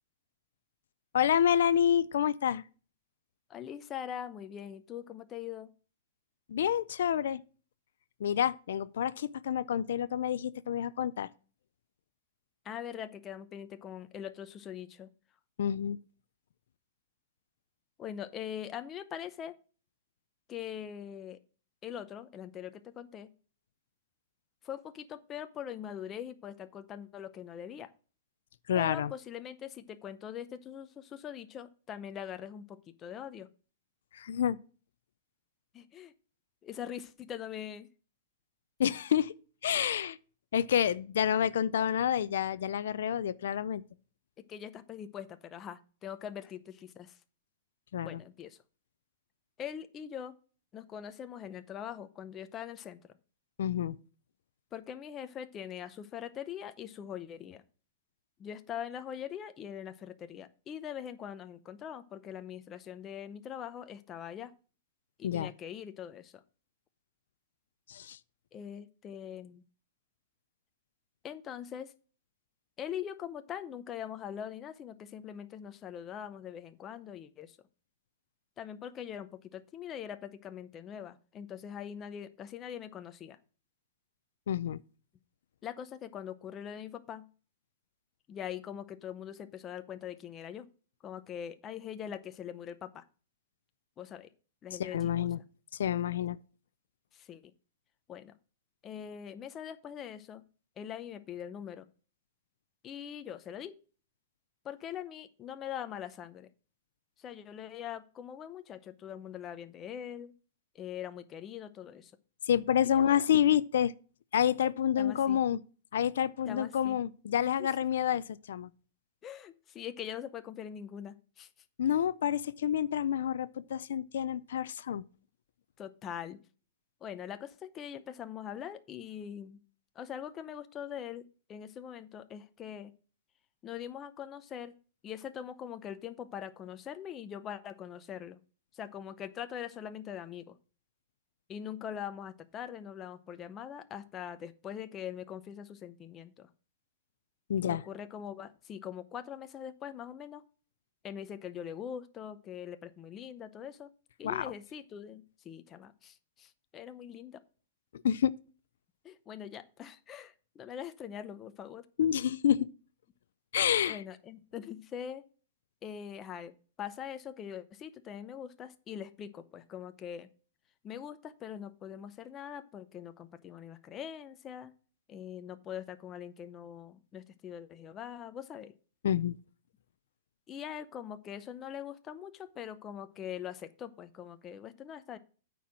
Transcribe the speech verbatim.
Hola Melanie, ¿cómo estás? Hola Sara, muy bien. ¿Y tú cómo te ha ido? Bien, chévere. Mira, vengo por aquí para que me contéis lo que me dijiste que me ibas a contar. Ah, verdad que quedamos pendiente con el otro susodicho. Ujú. Bueno, eh, a mí me parece que el otro, el anterior que te conté, fue un poquito peor por la inmadurez y por estar contando lo que no debía. Pero Claro. posiblemente si te cuento de este tu- su- susodicho, también le agarres un poquito de odio. Esa risita no me... Es que ya no me he contado nada y ya, ya le agarré odio, claramente. Es que ya estás predispuesta, pero ajá, tengo que advertirte quizás. Bueno, Claro. empiezo. Él y yo nos conocemos en el trabajo cuando yo estaba en el centro. Ujú. Porque mi jefe tiene a su ferretería y su joyería. Yo estaba en la joyería y él en la ferretería. Y de vez en cuando nos encontrábamos porque la administración de mi trabajo estaba allá. Y tenía Ya. que ir y todo eso. Este, entonces, él y yo como tal nunca habíamos hablado ni nada, sino que simplemente nos saludábamos de vez en cuando y eso. También porque yo era un poquito tímida y era prácticamente nueva. Entonces ahí nadie, casi nadie me conocía. Ujú. La cosa es que cuando ocurre lo de mi papá, y ahí como que todo el mundo se empezó a dar cuenta de quién era yo. Como que, ay, es ella la que se le murió el papá. Vos sabéis, la Sí, gente de me imagino. chismosa. Sí, me imagino. Sí. Bueno, eh, meses después de eso, él a mí me pide el número. Y yo se lo di. Porque él a mí no me daba mala sangre. O sea, yo le veía como buen muchacho, todo el mundo le daba bien de él, era muy querido, todo eso. Siempre Y dije, son bueno, así, ¿viste? Ahí está el punto en llama así, común. Ahí está el punto llama en así. común. Ya les agarré miedo a esos chama. Sí, es que ya no se puede confiar en ninguna. No, parece que mientras mejor reputación tienen persona. Total. Bueno, la cosa es que ya empezamos a hablar y, o sea, algo que me gustó de él en ese momento es que nos dimos a conocer y él se tomó como que el tiempo para conocerme y yo para conocerlo. O sea, como que el trato era solamente de amigo. Y nunca hablábamos hasta tarde, no hablábamos por llamada, hasta después de que él me confiesa sus sentimientos. Que Ya. ocurre como, va- sí, como cuatro meses después, más o menos. Él me dice que yo le gusto, que le parece muy linda, todo eso. Y yo le Wow. dije, sí, tú, de- sí, chama, eres muy lindo. Bueno, ya, no me hagas extrañarlo, por favor. Bueno, entonces, eh, ajá, pasa eso que yo, sí, tú también me gustas, y le explico, pues, como que me gustas, pero no podemos hacer nada porque no compartimos las mismas creencias, eh, no puedo estar con alguien que no, no es testigo de Jehová, vos sabéis. Ujú. Y a él como que eso no le gusta mucho, pero como que lo aceptó, pues, como que "Bueno, esto no está".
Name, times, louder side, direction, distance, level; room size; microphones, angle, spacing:
voice 1, 1.1-2.6 6.5-7.4 8.2-11.3 15.6-16.0 28.7-29.1 34.1-34.6 38.8-39.3 39.6-40.2 40.5-43.8 47.9-48.2 53.6-54.0 65.2-65.5 67.9-68.2 84.5-84.8 94.8-95.4 95.8-96.4 112.5-113.9 114.3-115.6 115.9-118.7 121.8-125.0 147.5-147.8 154.2-154.5 157.9-158.3 162.0-162.7 163.5-164.0 179.0-179.3, left 9 dB, 75° left, 0.4 m, -28 dB
voice 2, 3.5-5.7 12.6-15.1 18.0-19.5 20.5-21.4 21.8-23.3 24.6-27.9 28.7-33.5 35.7-36.1 36.6-37.9 44.5-47.2 48.0-48.6 49.6-50.3 50.7-53.0 54.7-57.6 58.4-64.5 65.2-66.4 68.5-69.6 71.2-71.9 72.8-77.6 78.6-83.4 85.6-87.3 88.3-90.7 91.0-93.0 94.0-94.3 94.6-95.3 97.1-97.4 98.1-98.3 98.8-100.4 100.8-101.9 102.8-103.8 104.6-106.5 107.2-110.3 110.7-112.1 112.8-113.3 115.0-115.4 116.5-117.0 117.6-117.7 119.2-121.5 125.8-126.4 127.0-129.6 130.0-132.9 133.6-134.7 135.0-138.4 138.7-140.6 141.5-146.5 147.7-150.4 151.0-153.9 154.2-157.4 159.0-161.8 163.9-165.2 165.8-170.3 170.8-174.7 175.1-178.7 180.5-185.2, left 9 dB, 20° left, 0.6 m, -42 dB
9.1 x 4.5 x 6.2 m
supercardioid pair, 160°, 0 cm